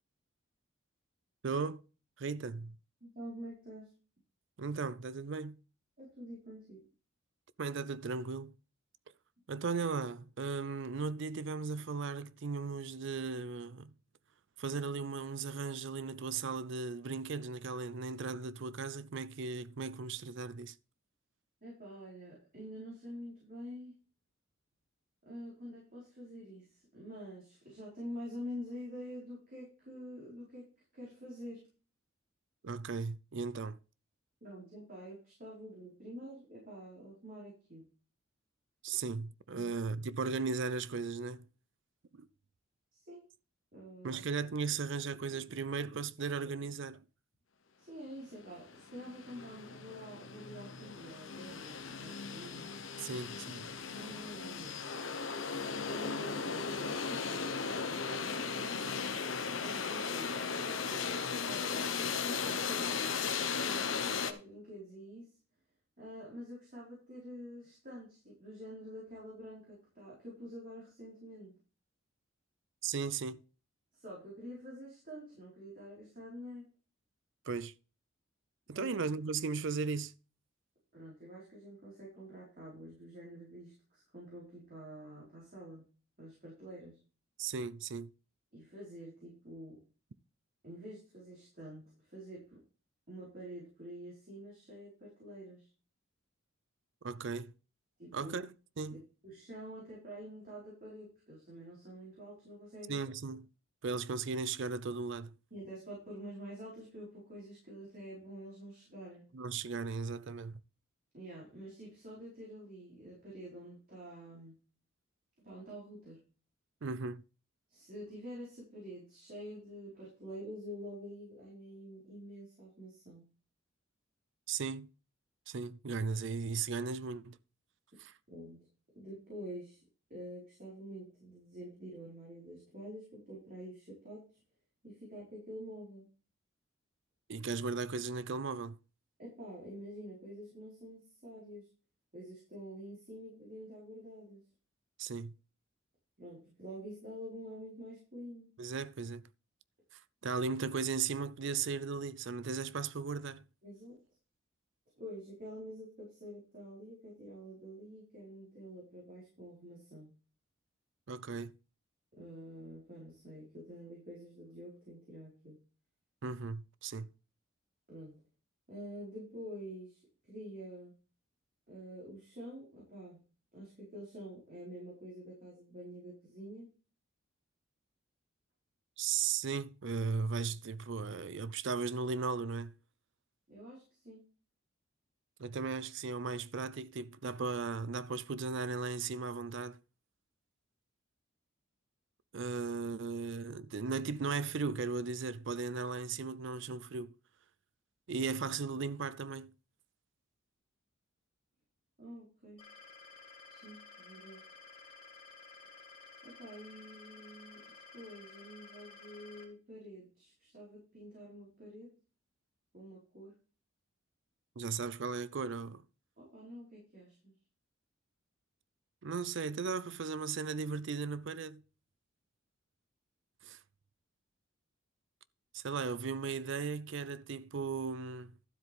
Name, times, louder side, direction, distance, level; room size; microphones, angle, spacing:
voice 1, 1.4-1.8 2.2-2.8 4.6-5.6 7.6-8.5 9.5-13.9 14.6-20.7 32.6-33.8 38.8-41.5 42.2-42.3 44.0-47.0 53.0-53.7 72.8-73.4 77.5-77.7 78.7-80.1 87.4-88.1 97.0-97.5 98.1-99.0 102.9-103.5 103.8-105.3 109.3-110.6 116.8-117.2 124.5-124.9 125.5-127.4 128.0-128.1 137.3-138.8 145.0-145.3 148.6-149.2 150.2-153.4 161.1-161.5 166.2-167.1 179.0-182.7 185.4-189.8 192.3-197.1 198.1-199.5 214.6-215.8 219.0-221.6 223.4-223.6 225.5-228.3, right 5 dB, 65° right, 0.5 m, -36 dB
voice 2, 3.0-3.9 6.0-6.9 21.6-24.0 25.2-30.7 30.9-31.6 34.4-37.9 42.9-43.2 43.7-44.2 47.8-52.7 53.9-54.9 55.8-58.9 59.6-61.1 61.4-65.3 66.0-71.5 73.9-76.7 78.7-79.0 80.9-85.8 86.2-87.0 88.5-89.8 90.6-92.6 93.1-95.7 98.0-98.3 99.2-103.0 105.5-109.2 111.1-114.6 115.4-116.2 117.7-123.2 128.3-128.6 128.9-129.8 130.1-134.2 134.8-136.0 139.2-141.7 142.1-144.4 146.2-148.5 153.6-154.0 155.0-160.1 162.1-165.6 167.9-168.1 168.7-170.9 171.7-173.2 173.5-176.7 183.5-184.2 202.0-202.6 203.5-204.4 206.2-207.6 207.9-211.9 212.7-213.3 216.2-217.3, equal, 50° right, 4.7 m, -48 dB
sound 1, 48.3-48.4 48.7-64.3, left 5 dB, 75° left, 1.1 m, -37 dB
sound 2, 202.6-209.4, left 4 dB, 30° left, 2.9 m, -54 dB
12.5 x 7.7 x 3.5 m
head